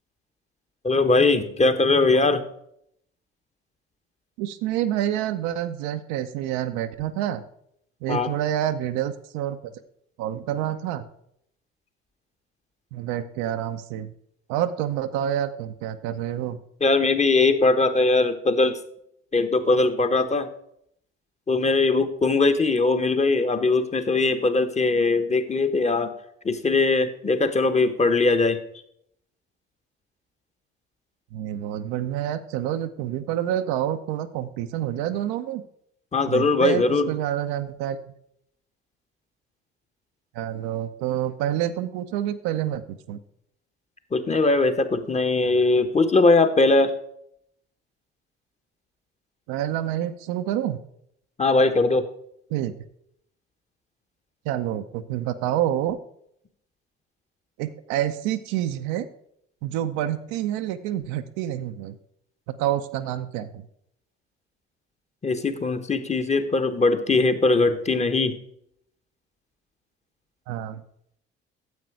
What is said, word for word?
Hello भाई, क्या कर रहे हो यार। कुछ नहीं भाई यार, बस जस्ट ऐसे ही यार बैठा था। ये हाँ। थोड़ा यार रिडल्स और पजल सॉल्व कर रहा था बैठ के आराम से। और तुम बताओ यार, तुम क्या कर रहे हो? यार मैं भी यही पढ़ रहा था यार, पजल। एक दो पजल पढ़ रहा था। तो मेरी बुक गुम गई थी, वो मिल गई अभी, उसमें तो ये पजल से देख लिए थे यार, इसके लिए देखा चलो भाई पढ़ लिया जाए। ये बहुत बढ़िया यार, चलो जब तुम भी पढ़ रहे हो तो आओ थोड़ा कंपटीशन हो जाए दोनों में। हाँ जरूर देखते भाई हैं जरूर। किसको ज्यादा जानता है। चलो तो पहले तुम पूछोगे कि पहले मैं पूछूं? कुछ नहीं भाई, वैसा कुछ नहीं, पूछ लो भाई आप पहले। पहला मैं ही शुरू करूं? हाँ भाई कर दो। ठीक है। चलो तो फिर बताओ। एक ऐसी चीज है जो बढ़ती है लेकिन घटती नहीं है, बताओ उसका नाम क्या है? ऐसी कौन सी चीजें पर बढ़ती है पर घटती नहीं। हाँ।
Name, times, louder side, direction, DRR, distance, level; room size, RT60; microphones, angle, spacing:
voice 1, 0.8-2.4 8.1-8.3 16.8-18.8 19.3-20.5 21.5-26.1 26.4-28.6 36.1-37.1 44.1-47.0 51.4-52.1 65.2-68.4, left 3 dB, 20° left, 9 dB, 1.1 m, -20 dB
voice 2, 4.4-7.4 8.0-9.6 10.2-11.0 12.9-14.1 14.5-16.6 31.3-35.6 36.3-38.0 40.3-43.2 49.5-50.8 52.5-52.7 54.5-56.0 57.6-59.1 59.6-62.0 62.5-63.6 70.5-70.8, right 11 dB, 70° right, 9 dB, 0.7 m, -28 dB
9.5 x 7.6 x 4.7 m, 0.72 s
hypercardioid pair, 50°, 30 cm